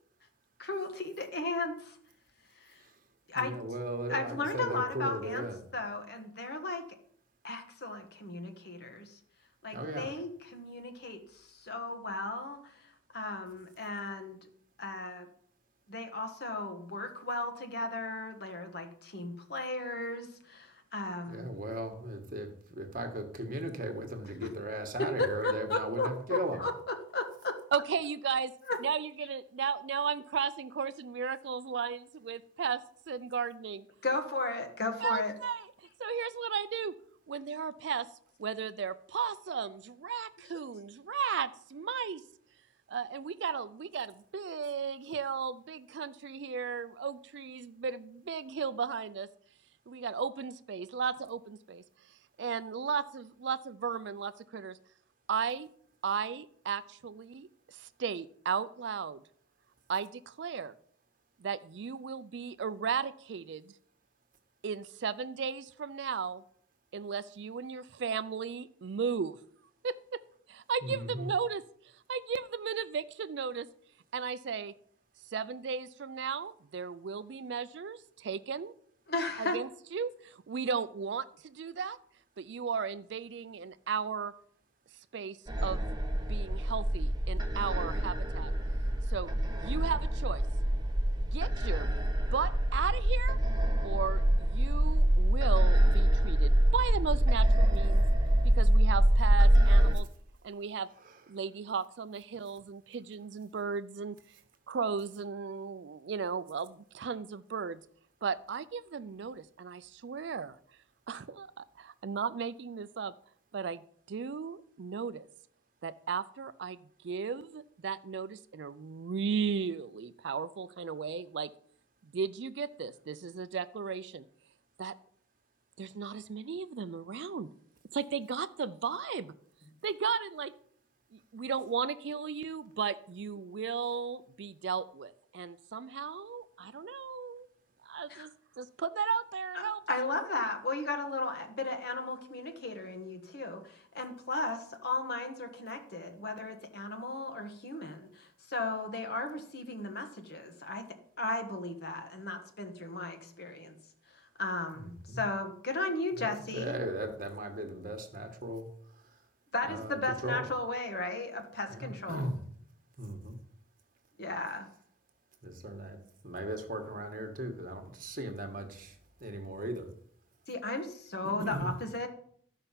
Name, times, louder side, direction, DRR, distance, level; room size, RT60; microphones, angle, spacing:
voice 1, 0.6-2.0 2.6-2.8 3.3-3.6 4.1-5.4 5.7-6.8 7.4-9.2 9.6-12.7 13.1-14.5 14.8-15.3 15.9-21.5 25.2-27.5 28.7-28.8 34.0-35.3 79.1-79.6 138.1-138.3 139.9-150.8 151.2-153.7 154.4-156.7 159.5-162.3 164.2-164.7 170.5-172.1, left 2 dB, 50° left, 6 dB, 1.3 m, -35 dB
voice 2, 3.3-5.6 9.7-10.1 21.3-26.6 70.8-71.3 154.8-155.2 156.1-158.7 159.6-160.5 161.7-162.3 163.0-163.4 165.4-166.0 166.2-168.9 169.2-169.9 171.4-171.7, right 1 dB, 45° right, 6 dB, 1.3 m, -37 dB
voice 3, 27.7-28.5 28.8-32.8 33.1-33.9 35.0-35.7 36.0-36.9 37.3-38.1 38.4-42.2 42.9-49.3 49.9-51.8 52.4-54.8 55.3-55.7 56.0-59.2 59.9-60.7 61.4-63.7 64.6-66.4 66.9-69.4 69.8-70.2 70.5-71.6 72.1-73.7 74.1-74.7 75.3-78.7 79.4-82.0 82.4-84.3 85.1-85.9 86.3-88.5 89.1-89.3 89.6-90.4 91.2-92.0 92.3-93.4 93.8-98.1 98.4-100.1 100.4-100.9 101.3-104.2 104.7-107.8 108.2-110.6 111.1-113.1 113.5-113.8 114.1-115.3 115.8-116.8 117.0-121.5 122.0-124.2 124.8-124.9 125.8-127.5 127.9-129.3 129.8-130.5 131.1-137.5 137.8-138.3 138.6-139.8, right 6 dB, 60° right, 15 dB, 0.4 m, -35 dB
sound 1, 85.5-99.9, right 1 dB, 20° right, 1.0 m, -25 dB
13.0 x 5.5 x 5.7 m, 0.62 s
head